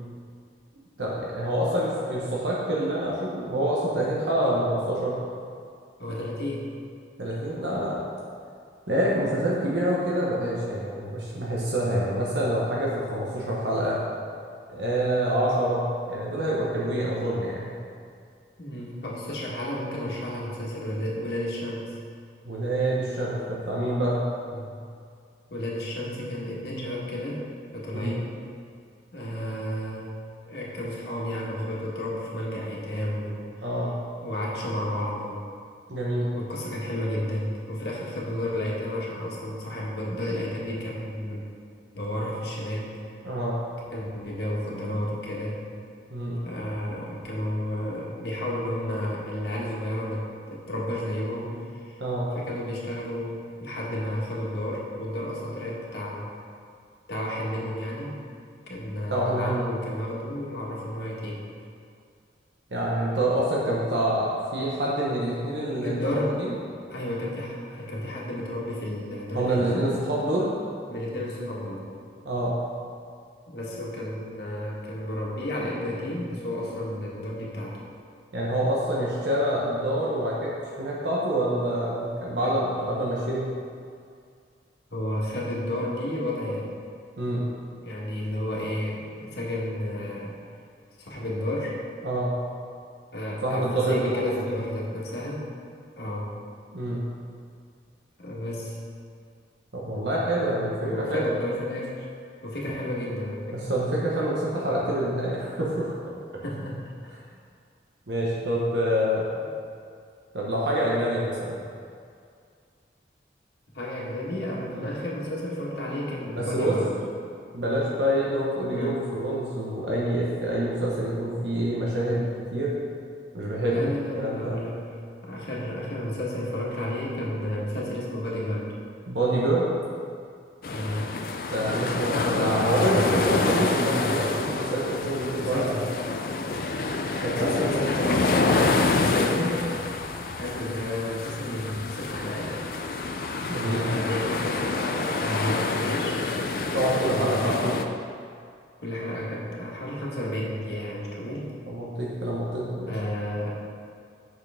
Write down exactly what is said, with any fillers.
لا يعني هو اصلا يس- يستحق ان انا اشوفه. هو اصلا ثلاثين حلقه ولا خمستاشر؟ هو تلاتين. ثلاثين؟ لا لا. لا لك مسلسلات كبيره قوي كده بلاش يعني، مش بحسها يعني. مثلا لو حاجه في ال خمستاشر حلقه، آه عشرة يعني، دول هيبقوا حلوين اظن يعني. مم، خمستاشر حلقة ممكن أرشح لك مسلسل ولاد, ولاد الشمس. ولاد الشمس ده بتاع مين بقى؟ ولاد الشمس كان اتنين شباب كده امم. طالعين. آه كانوا صحاب يعني واخوات، واتربوا في ملجأ أيتام و... اه. وعاشوا مع بعض و... جميل. والقصة كانت حلوة جدا، وفي الآخر خدوا دار الأيتام عشان أصلا صاحب دار الأيتام دي كان بورع في الشمال. اه. كان بيبيع مخدرات وكده. امم. فكانوا آه، بيحاولوا إن هما العيال الصغيرة ما تترباش زيهم. اه. فكانوا بيشتغلوا لحد ما خدوا الدار، والدار أصلا طلعت بتاع بتاع واحد منهم يعني. كان ده واحد آه، منهم. عمه كان واخده وعرفه إن هو يتيم. يعني الدار اصلا كان بتاع في حد من الاتنين اللي مش الدار، موجودين؟ أيوة كان في ح... كان في حد متربي في ال- دار هما الاتنين الأيتام. الصحاب دول؟ من الاتنين الصحاب دول. اه. بس هو كان آه، كان مربيه على إنه يتيم، بس هو أصلا الدار دي بتاعته. يعني هو اصلا اشترى الدار وبعد كده اكتشف ان هي بتاعته، ولا كان بعد ما قبل ما يشتري؟ هو خد الدار دي وضع يد. امم. يعني اللي هو إيه، سجن آه، صاحب الدار اه. آه، صاحب عارف الدار سجن كده في الأصلي. الدار ذات نفسها. اه. امم. بس طب والله حلو يعني، الفكره وخد حلوه. الدار في الآخر، وفكرة حلوة جدا على فكرة. بس الفكره حلوه، بس انت حرقت لي النهايه. ماشي. طب آه، طب لو حاجه اجنبي مثلا. حاجة أجنبي، أنا آخر مسلسل اتفرجت عليه كان بس هانيبال. بص، بلاش بقى ايه اللي هو تقول لي جيم اوف ثرونز واي في اي مسلسل يكون فيه ايه مشاهد كتير. مش بحب لا لا لا الكلام لا ده. لا. آخر آخر مسلسل اتفرجت عليه كان مسلسل اسمه بادي جارد. بودي جارد اه. ده اسمه ده هو ده المسلسل الوحيد اللي بشوف مسلسلات كتير بتتفرج عليه. كان مثلا مسلسل آخر مسلسل ست حلقات. جميل. كان بيحكي طبعا كل حلقة حلقة. كل حلقة كانت حوالي خمسة وأربعين دقيقة مش طويل. منطقي، كلام منطقي، ماشي. آه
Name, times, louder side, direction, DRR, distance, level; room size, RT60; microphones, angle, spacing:
voice 1, 1.0-5.2 7.2-8.0 8.9-14.0 14.7-17.7 22.4-24.2 27.9-28.1 33.6-34.0 35.9-36.3 43.2-43.6 46.1-46.4 52.0-52.3 59.1-59.6 62.7-66.5 69.3-70.6 72.2-72.5 78.3-80.5 80.8-83.5 87.2-87.5 92.0-92.4 93.4-94.2 94.4-94.5 96.7-97.0 99.7-101.3 103.5-105.9 108.1-109.3 110.3-111.6 114.6-114.8 116.3-116.7 117.5-122.7 123.3-123.9 124.2-124.6 129.1-129.7 131.5-135.8 137.2-137.8 139.1-139.2 143.4-143.8 146.7-147.8 151.7-153.0, right 1 dB, 85° right, -5 dB, 1.2 m, -26 dB
voice 2, 6.0-6.7 7.3-7.4 18.6-22.0 24.5-24.7 25.5-27.5 27.7-28.4 29.1-30.1 30.5-33.4 34.2-35.4 36.3-41.4 41.9-43.0 43.9-45.6 46.4-52.0 52.3-56.3 57.1-58.2 58.7-61.5 65.8-69.8 70.9-71.9 73.5-77.8 82.4-82.6 84.9-86.7 87.8-90.4 91.0-91.8 93.1-95.5 96.0-96.3 98.2-98.8 100.8-102.1 102.4-103.6 106.4-106.9 113.7-117.0 118.7-119.1 123.6-124.8 125.2-128.7 130.6-131.1 132.2-134.3 135.4-135.9 136.9-138.6 139.0-139.7 140.3-142.5 143.6-146.2 147.0-147.5 148.8-151.5 152.9-153.5, left 1 dB, 75° left, -4 dB, 1.5 m, -32 dB
sound 1, 130.6-147.9, left 3 dB, 55° left, 0.4 m, -27 dB
8.7 x 6.3 x 3.6 m, 2.3 s
head